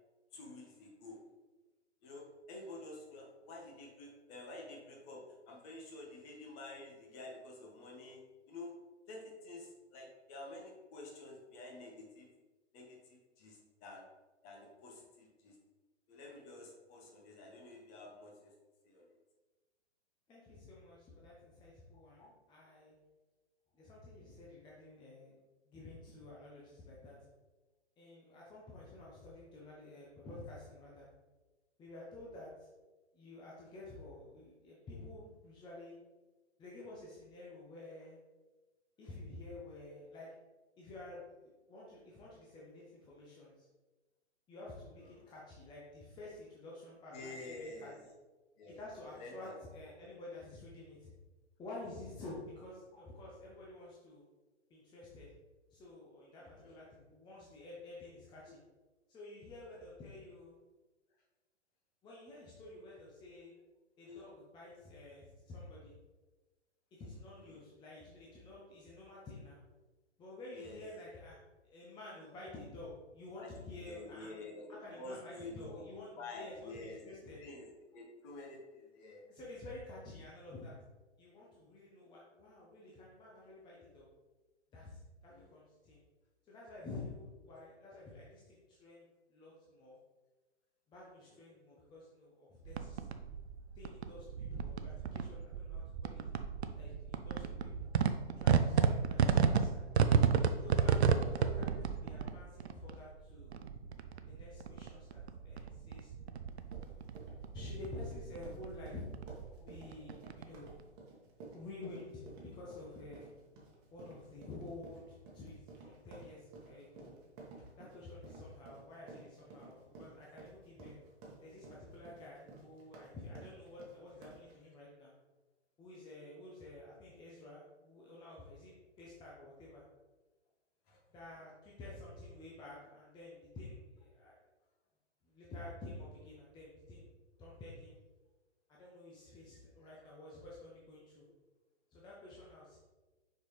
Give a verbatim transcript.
two weeks ago. You know, everybody was, why did they break? Uh, why did they break up? I'm very sure the lady married the guy because of money. You know, plenty things, like there are many questions behind negative, negative gist than than the positive gist. So let me just pause on this. I don't know if you have more things to say on it. Thank you so much for that insightful one. I there's something you said regarding uh, giving to analogies like that. In at one point when I was studying journalism, uh, broadcasting rather, we were told that you are to get for uh, people usually they give us a scenario where if you hear where like if you are want to if you want to disseminate information, you have to make it catchy. Like the first introduction part, yes. It has to attract uh, everybody that is reading it. Why is it so? Because of course everybody wants to be interested. So in that particular thing, once the heading is catchy, so you hear where they'll tell you. When you hear a story where they'll say a dog bites uh, somebody, it is not news. Like it will not, it's a normal thing now. But when you hear like a, a man will bite a dog, you want to hear uh, yeah, how can a man bite a dog? You want to hear what is interested. So it's very catchy and all of that. You want to really know what, wow, really, can man actually bite a dog? That's, that becomes the thing. So that's why I feel why, that's why I feel like this thing trend lots more. Bad news trend more because you know of this thing it does to people, or gratification, I don't know how to call it, like it does to people. Trying to say that so we are advancing further to the next questions that uh, says, should a person's uh, whole life be, you know, ruined because of uh, one of the old tweets ten years ago? That question is somehow, why I say it somehow, but I can even give you, there's this particular guy who, I, I don't know what, what is happening to him right now, who is, uh, who's uh, I think Ezra, who, owner of, is it Paystack or whatever, that tweeted something way back, and then the thing uh, later came up again, and then the thing taunted him. I don't know his face right now, what's personally going through. So that question has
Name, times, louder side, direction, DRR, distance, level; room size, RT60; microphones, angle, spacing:
voice 1, 0.3-1.2 2.0-8.2 8.5-8.7 9.1-12.3 12.7-14.0 14.4-15.5 16.1-18.5 18.8-19.1 45.1-45.2 47.1-48.0 48.6-48.8 49.1-49.6 56.6-56.7 64.0-64.2 67.4-67.6 70.5-70.8 73.4-73.5 73.8-75.9 76.2-77.7 77.9-79.2 85.3-85.6 87.5-87.6 98.7-98.8 101.4-101.6 109.6-109.7 117.6-117.7 130.9-131.0, left 2 dB, 35° left, -1 dB, 1.4 m, -49 dB
voice 2, 20.3-22.9 23.7-25.4 25.7-27.3 28.0-31.1 31.8-32.7 33.1-35.9 36.6-38.2 39.0-40.3 40.8-43.6 44.5-47.9 48.7-51.1 51.6-54.2 54.7-55.3 55.7-58.6 59.1-60.5 62.0-63.5 64.0-65.9 66.9-69.6 70.2-74.3 74.8-77.4 79.3-80.7 81.2-84.1 84.7-86.0 86.5-90.0 90.9-93.1 93.7-96.2 96.7-97.9 98.4-99.8 100.6-103.6 104.3-106.1 107.5-109.1 109.6-110.7 111.5-113.3 113.9-117.1 117.8-121.0 121.4-125.1 125.8-129.8 131.1-134.4 135.2-137.1 137.4-138.0 138.7-141.2 141.9-142.8, left 2 dB, 15° left, -5 dB, 0.8 m, -50 dB
sound 1, 92.7-110.8, right 7 dB, 70° right, 0.6 m, -33 dB
sound 2, 106.5-124.6, right 3 dB, 25° right, 1.4 m, -54 dB
6.5 x 4.8 x 3.3 m, 1.2 s
figure-of-eight pair, 115°, 34 cm